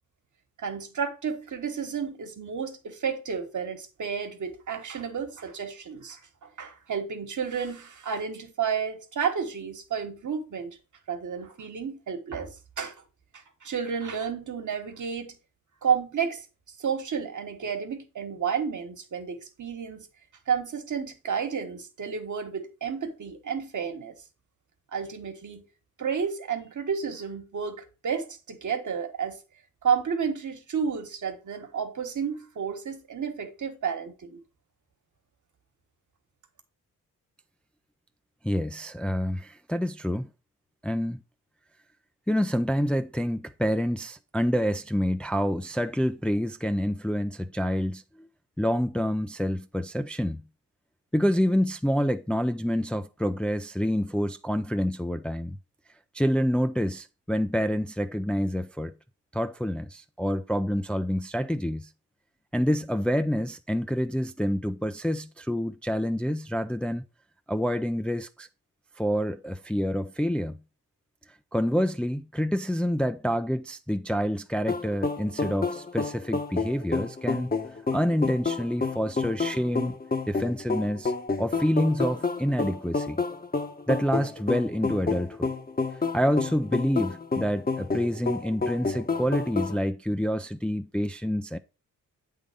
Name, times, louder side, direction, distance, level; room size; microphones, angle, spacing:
voice 1, 0.6-10.8 11.1-12.9 13.6-15.3 15.8-16.5 16.8-20.1 20.5-24.1 24.9-25.7 26.0-29.4 29.8-34.4, right 6 dB, 60° right, 1.5 m, -31 dB
voice 2, 38.4-40.3 40.8-41.2 42.3-48.3 48.6-50.4 51.1-55.6 56.1-58.9 59.3-61.9 62.5-67.0 67.5-68.5 69.0-70.6 71.5-77.5 77.9-80.0 80.3-81.1 81.4-83.2 83.9-85.5 86.1-91.6, equal, 5° left, 0.4 m, -27 dB
sound 1, 74.7-89.8, left 4 dB, 25° left, 1.0 m, -29 dB
8.3 x 3.7 x 5.1 m
cardioid pair, 70°, 34 cm